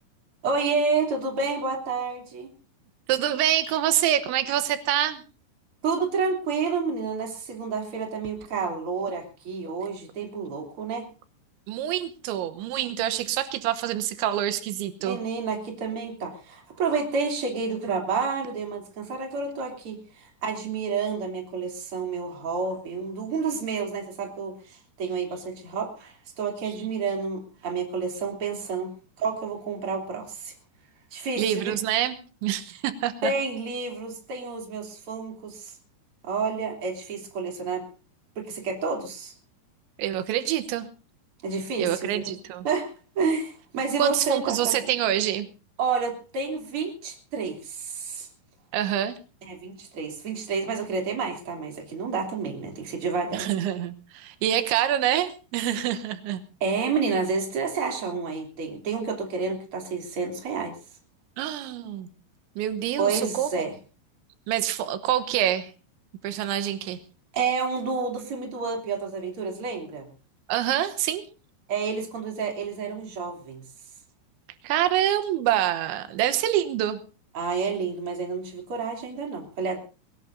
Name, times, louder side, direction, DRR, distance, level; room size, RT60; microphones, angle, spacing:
voice 1, 0.4-2.5 5.8-11.0 15.0-30.5 31.1-31.7 33.2-35.7 36.2-37.8 38.3-39.3 41.4-42.3 42.6-44.8 45.8-48.3 49.5-53.5 56.6-60.8 63.0-63.7 67.3-70.1 71.7-73.6 77.3-79.8, right 4 dB, 35° right, 2 dB, 3.4 m, -29 dB
voice 2, 3.1-5.2 11.7-15.2 31.4-32.2 32.4-33.3 40.0-40.9 41.8-42.7 44.0-45.5 48.7-49.2 53.3-56.4 61.4-62.1 62.6-63.5 64.5-65.7 66.2-67.0 70.5-71.2 74.6-77.0, right 11 dB, 90° right, 11 dB, 3.4 m, -26 dB
22.5 x 18.5 x 2.7 m, 0.34 s
omnidirectional pair, 5.2 m